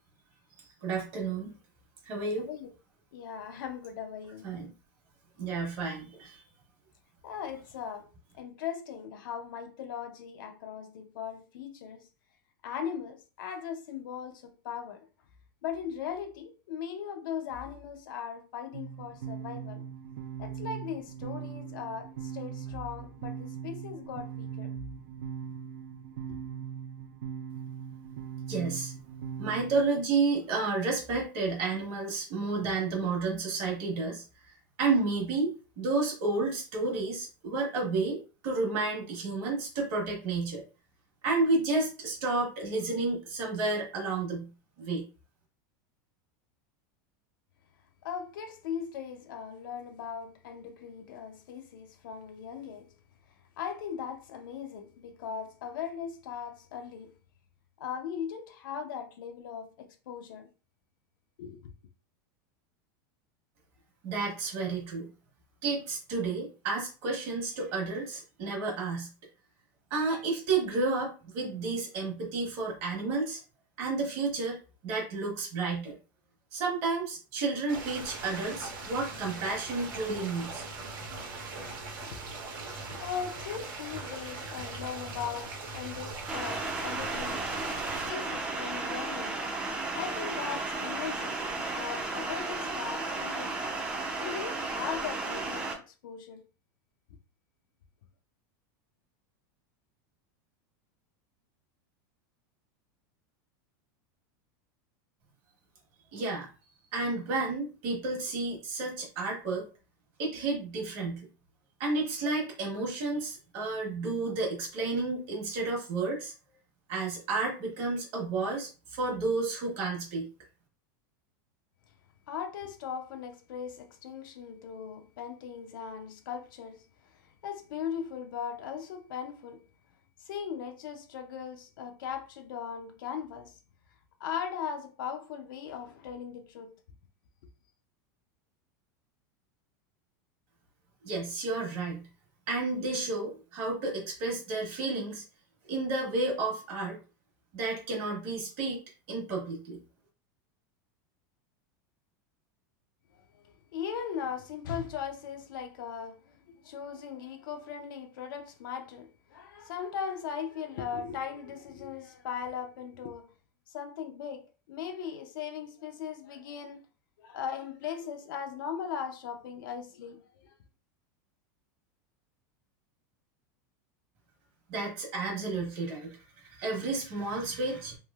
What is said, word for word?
Good afternoon. How are you? Yeah, I'm good. How are you? Fine. Yeah, fine. Uh, it's uh, interesting how mythology across the world features animals as a symbols of power. But in reality, many of those animals are fighting for survival. It's like the stories uh, stayed strong, but the species got weaker. Yes. Mythology uh, respected animals more than the modern society does, and maybe those old stories were a way to remind humans to protect nature, and we just stopped listening somewhere along the way. Uh, kids these days uh, learn about endangered uh, species from a young age. I think that's amazing because awareness starts early. Uh, we didn't have that level of exposure. That's very true. Kids today ask questions to adults never asked. Uh, if they grow up with this empathy for animals and the future that looks brighter. Sometimes children teach adults what compassion truly means. Uh, kids these days uh, learn about indus- uh, indigenous species from a young age. I think that's amazing because awareness starts early. We didn't have that level of exposure. Yeah, and when people see such artwork, it hit differently. And it's like emotions uh, do the explaining instead of words, as art becomes a voice for those who can't speak. Artists often express extinction through paintings and sculptures. It's beautiful but also painful. Seeing nature struggles uh, captured on canvas, art has a powerful way of telling the truth. Yes, you're right. And they show how to express their feelings in the way of art that cannot be speak in publicly. Even uh, simple choices like uh, choosing eco friendly products matter. Sometimes I feel uh, tiny decisions pile up into something big. Maybe saving species begin uh, in places as normal as shopping wisely. That's absolutely right. Every small switch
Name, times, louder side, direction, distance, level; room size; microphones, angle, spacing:
voice 1, 0.8-1.5 2.0-2.5 4.4-4.7 5.4-6.4 28.5-28.9 29.4-34.2 34.8-40.6 41.2-44.5 44.8-45.0 64.0-65.1 65.6-69.1 69.9-73.4 73.8-74.6 74.8-75.9 76.5-80.6 106.1-106.5 106.9-109.6 110.2-111.3 111.8-116.3 116.9-120.2 141.0-142.0 142.5-145.2 145.7-147.0 147.5-148.8 149.1-149.8 174.7-178.0, right 3 dB, 40° right, 1.1 m, -31 dB
voice 2, 2.4-2.7 3.1-4.5 7.2-12.1 12.6-15.1 15.6-19.8 20.4-24.7 26.3-26.4 48.0-52.9 53.6-57.1 57.8-60.5 61.4-61.7 82.0-82.2 82.5-89.5 89.9-93.6 94.2-96.4 122.3-126.8 127.4-129.6 130.3-133.6 134.2-136.8 153.7-163.3 163.7-166.8 167.2-170.5, left 7 dB, 80° left, 0.5 m, -39 dB
sound 1, 18.7-29.8, right 8 dB, 70° right, 0.4 m, -40 dB
sound 2, 77.7-88.1, right 3 dB, 85° right, 1.2 m, -40 dB
Unused radio frequency, 86.3-95.7, right 3 dB, 10° right, 0.4 m, -34 dB
3.1 x 2.6 x 2.3 m
supercardioid pair, 175°, 11 cm